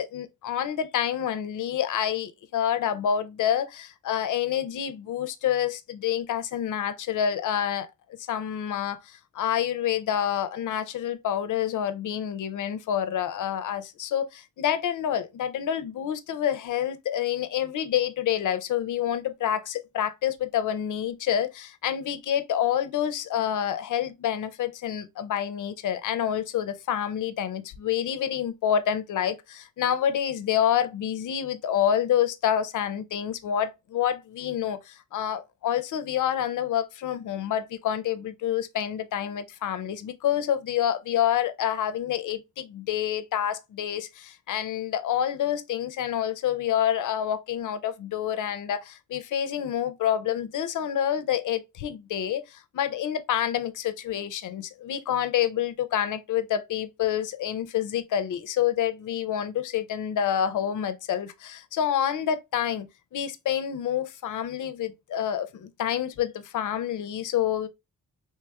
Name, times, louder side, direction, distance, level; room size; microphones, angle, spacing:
voice 1, 0.0-7.9 8.2-67.7, left 10 dB, 70° left, 0.5 m, -28 dB
3.4 x 3.2 x 2.2 m
cardioid pair, 70°, 32 cm